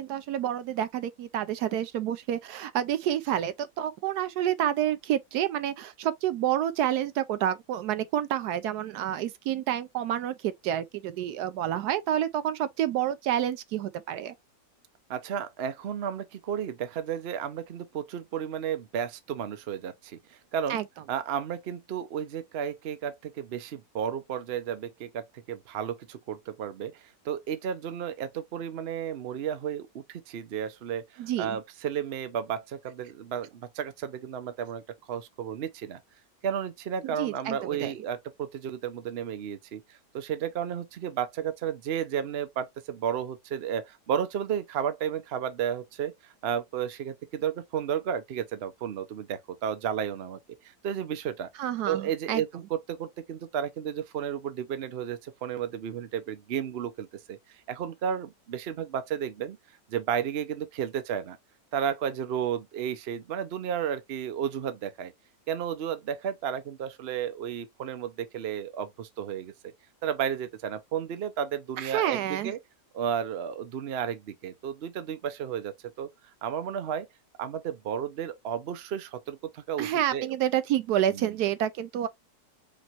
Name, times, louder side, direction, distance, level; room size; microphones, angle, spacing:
voice 1, 0.0-14.3 20.7-20.8 31.2-31.6 37.0-37.9 51.6-52.4 71.8-72.5 79.8-82.1, right 11 dB, 75° right, 1.1 m, -29 dB
voice 2, 15.1-20.8 21.1-36.0 36.4-50.4 50.6-51.5 51.9-59.6 59.9-61.4 61.7-65.1 65.5-69.5 70.0-72.6 72.9-76.1 76.4-77.1 77.4-80.3 81.1-81.3, right 8 dB, 50° right, 0.8 m, -33 dB
5.2 x 3.0 x 2.9 m
omnidirectional pair, 1.8 m